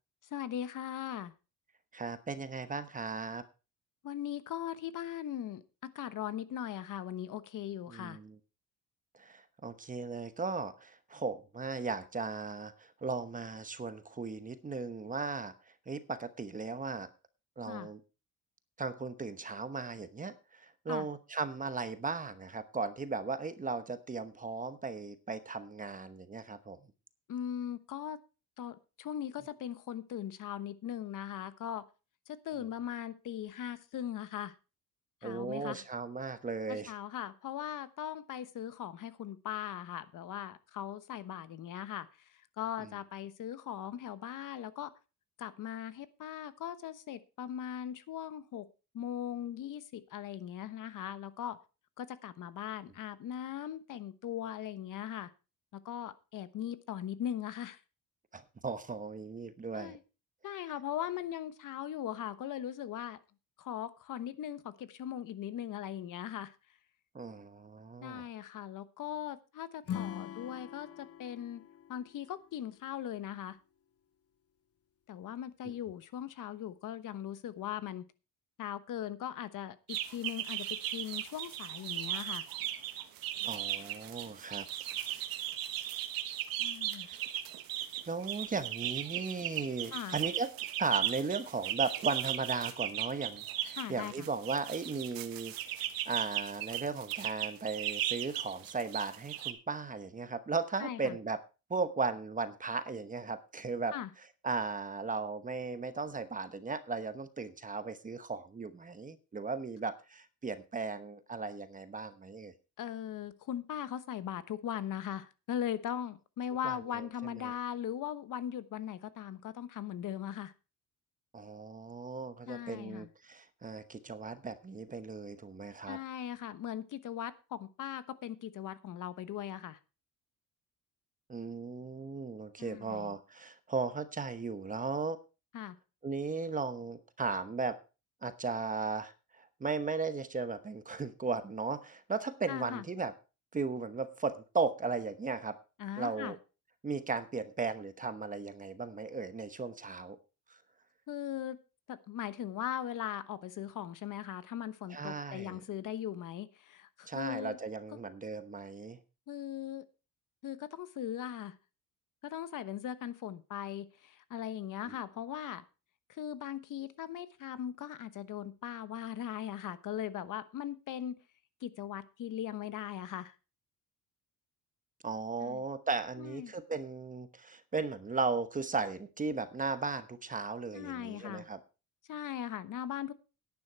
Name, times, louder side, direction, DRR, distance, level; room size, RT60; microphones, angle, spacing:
voice 1, 0.3-1.3 4.0-8.2 17.6-17.9 20.9-21.1 27.3-28.2 28.6-31.9 32.3-34.5 35.2-35.8 36.7-44.9 45.4-48.7 48.9-51.6 52.0-55.3 55.7-57.8 59.7-60.0 60.4-63.2 63.6-66.6 68.0-71.6 71.9-73.6 75.1-78.0 78.6-82.5 86.6-87.1 89.9-90.2 93.8-94.3 100.8-101.2 103.9-104.1 112.8-120.5 122.5-123.1 125.9-129.8 132.6-133.2 135.5-135.8 142.5-142.8 145.8-146.3 151.1-151.6 151.9-157.6 159.3-159.8 160.4-161.6 162.2-165.6 166.1-171.2 171.6-173.3 175.4-175.6 176.2-176.5 180.7-181.5 182.1-183.1, left 10 dB, 60° left, 14 dB, 1.1 m, -39 dB
voice 2, 1.9-3.4 7.9-8.4 9.2-15.5 15.9-17.1 17.6-18.0 18.8-26.8 35.2-36.9 58.3-60.0 67.1-68.3 75.6-75.7 83.4-84.7 87.1-87.2 88.1-90.5 90.8-101.4 101.7-103.9 104.4-112.5 116.6-117.5 121.3-126.0 131.3-135.2 136.0-137.8 138.2-143.1 143.5-145.6 146.0-146.4 146.8-150.2 154.9-155.6 157.1-159.0 164.9-165.0 175.0-181.6, right 4 dB, 25° right, 12 dB, 1.0 m, -36 dB
Acoustic guitar / Strum, 69.8-73.1, left 9 dB, 45° left, 0.5 m, -43 dB
chicks in hen house low ceiling barn room crispy, 79.9-99.5, right 12 dB, 80° right, 1.2 m, -37 dB
11.0 x 9.6 x 4.5 m, 0.31 s
cardioid pair, 115°, 35 cm